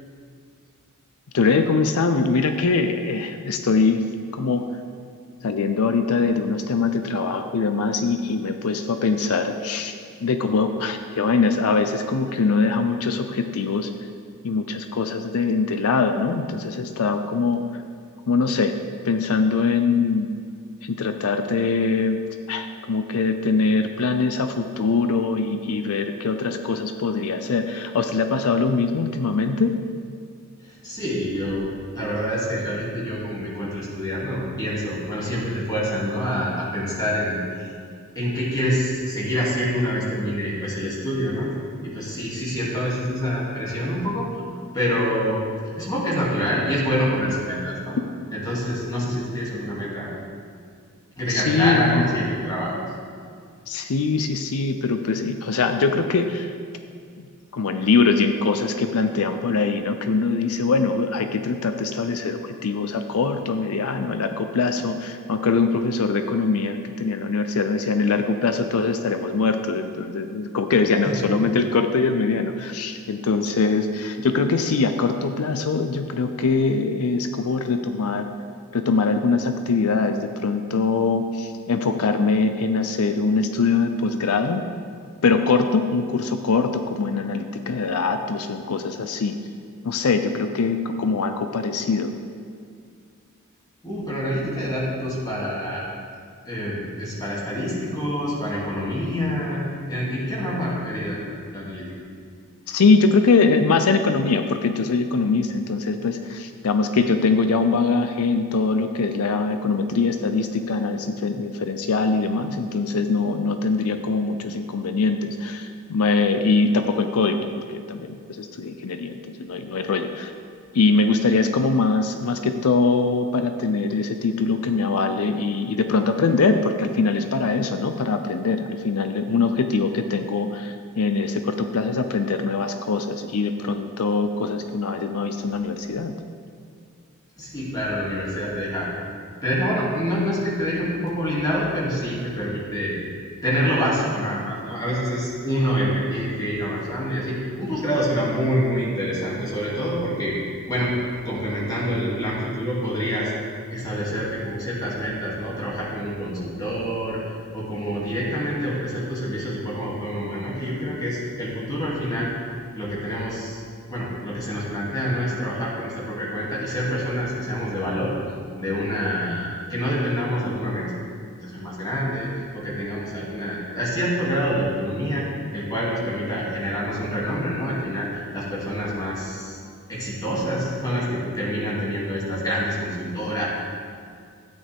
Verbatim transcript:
Ture, ¿cómo está? Mira que eh, estoy como saliendo ahorita de, de unos temas de trabajo y demás y, y me he puesto a pensar de cómo, qué vainas, a veces como que uno deja muchos objetivos y muchas cosas de, de lado, ¿no? Entonces estaba como, como no sé, pensando en, en tratar de como que de tener planes a futuro y, y ver qué otras cosas podría hacer. ¿A usted le ha pasado lo mismo últimamente? Sí, yo, la verdad es que ahorita yo como me encuentro estudiando, pienso, bueno, siempre te fuerzan, ¿no? A, a pensar en, en qué quieres seguir haciendo una vez termine, pues, el estudio, ¿no? Y pues sí, sí siento a veces esa presión un poco, pero supongo que es natural y es bueno ponerse metas, ¿no? Entonces, no sé si tú tienes alguna meta que tenga clara con los Sí, siguientes trabajos. sí, sí, sí, pero pues, sí, o sea, yo creo que como en libros y en cosas que plantean por ahí, ¿no? Que uno dice, bueno, hay que tratar de establecer objetivos a corto, mediano, a largo plazo. Me acuerdo de un profesor de economía que tenía en la universidad, me decía, en el largo plazo todos estaremos muertos. Entonces, como que decía, no, solamente el corto y el mediano. Entonces, yo creo que sí, a corto plazo, yo creo que es como retomar, retomar algunas actividades, de pronto enfocarme en hacer un estudio de posgrado pero corto, un curso corto, como en analítica de datos o cosas así. No sé, yo creo que co- como algo parecido. Uh, pero analítica de datos para, eh, es para estadísticos, para economía, ¿en, en qué rama vería la analítica? Sí, yo creo que más en economía, porque yo soy economista, entonces pues digamos que yo tengo ya un bagaje en todo lo que es la econometría, estadística, análisis difer- diferencial y demás, entonces no, no tendría como muchos inconvenientes. Me- y tampoco el código, porque también pues estudié ingeniería, entonces no hay, no hay rollo. Y me gustaría es como más, más que todo para tener ese título que me avale y, y de pronto aprender, porque al final es para eso, ¿no? Para aprender. Al final un objetivo que tengo en este corto plazo es aprender nuevas cosas y de pronto cosas que una vez no ha visto en la universidad. Sí, claro, la universidad te deja, te deja, bueno, no, no es que te deje un poco blindado, pero sí te permite tener lo básico nada más, ¿no? A veces es uno el que tiene que ir avanzando y así. Un posgrado suena muy, muy interesante, sobre todo porque, bueno, complementando el plan futuro, podrías establecerte como ciertas metas, ¿no? Trabajar como un consultor o como directamente ofrecer tus servicios de forma autónoma, ¿no? Que yo creo que es el futuro al final, lo que tenemos, bueno, lo que se nos plantea no es trabajar por nuestra propia cuenta y ser personas que seamos de valor, de una, que no dependamos de alguna organización más grande o que tengamos alguna, a cierto grado de autonomía, el cual nos permita generarnos un renombre, ¿no? Al final, las personas más exitosas son las que terminan teniendo estas grandes consultoras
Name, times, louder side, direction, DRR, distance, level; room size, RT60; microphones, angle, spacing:
voice 1, 1.3-4.0 4.3-4.6 5.4-9.9 10.2-13.9 14.4-17.8 18.3-18.7 19.0-20.3 20.8-22.2 22.5-29.8 51.3-52.0 53.7-56.5 57.5-78.3 78.7-84.7 85.2-89.4 89.8-92.1 102.7-120.3 120.7-136.1, left 4 dB, 85° left, 8 dB, 0.5 m, -22 dB
voice 2, 30.6-31.7 31.9-37.7 38.1-41.6 41.8-44.3 44.7-45.4 45.8-48.0 48.3-50.1 51.2-52.7 71.0-71.2 93.8-95.9 96.5-101.2 101.5-101.9 137.4-138.9 139.4-143.0 143.4-150.3 150.7-151.0 151.2-153.3 153.7-157.2 157.5-162.3 162.7-163.6 163.9-168.2 168.6-170.9 171.4-175.2 175.5-179.6 179.9-183.5, equal, 20° left, -5 dB, 2.5 m, -26 dB
13.0 x 8.9 x 3.5 m, 2.2 s
head